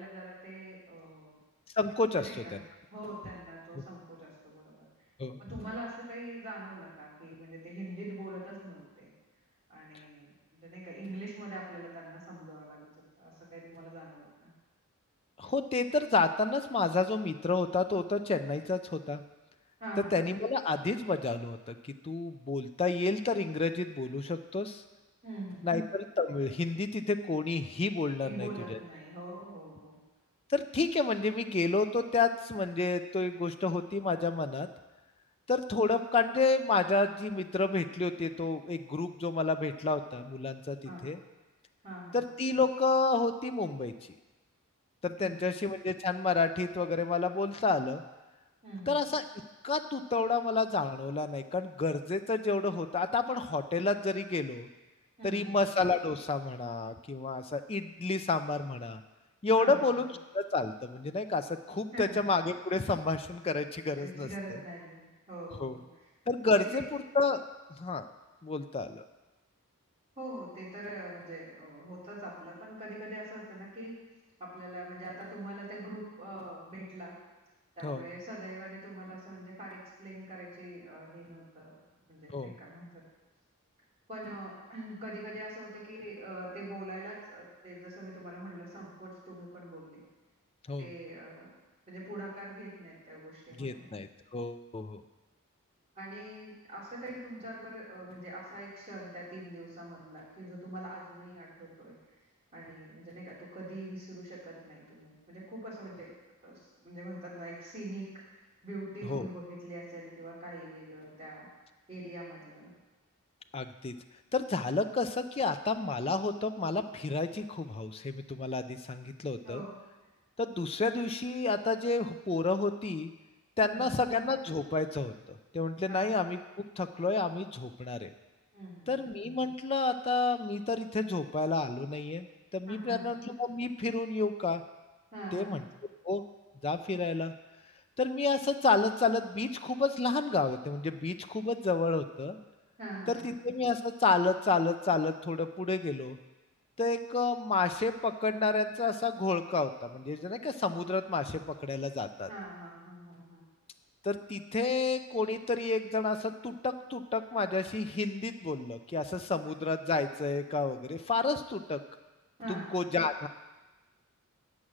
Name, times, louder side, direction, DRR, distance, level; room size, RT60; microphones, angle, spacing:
voice 1, 0.0-1.4 2.1-2.6 2.9-4.9 5.4-9.1 9.7-10.3 10.6-12.9 13.2-14.5 19.8-20.3 25.2-25.9 28.2-30.0 40.8-41.1 41.8-42.2 45.2-45.5 48.6-49.0 55.2-55.6 59.6-60.1 61.9-62.3 64.0-66.1 66.7-66.8 70.2-73.9 74.4-77.1 77.8-81.7 82.1-83.0 84.1-90.0 90.8-91.5 91.9-93.9 96.0-102.0 102.5-106.1 106.4-111.5 111.9-112.7 119.4-119.7 123.6-124.0 125.9-126.1 128.5-129.0 132.7-133.0 135.1-135.7 142.8-143.4 152.3-153.4 162.4-163.0, right 1 dB, 30° right, -8 dB, 3.6 m, -44 dB
voice 2, 1.8-2.6 5.2-5.4 15.4-19.2 20.1-24.8 25.6-28.8 30.5-34.7 35.5-40.8 41.0-41.2 42.1-43.9 45.0-48.0 48.9-49.2 49.6-54.7 55.2-59.0 59.4-60.1 60.3-64.3 65.6-65.8 66.3-67.4 67.8-68.1 68.4-69.0 77.8-78.0 82.3-82.5 90.7-90.9 93.6-95.0 109.1-109.3 113.5-113.9 114.3-119.6 120.4-123.1 123.6-128.1 128.9-132.3 132.5-134.6 135.3-135.6 136.0-136.2 136.6-137.3 138.0-142.4 143.1-143.2 143.4-146.2 146.8-152.3 154.0-161.8 162.5-163.3, left 3 dB, 25° left, 8 dB, 0.4 m, -30 dB
8.4 x 6.4 x 7.4 m, 1.1 s
head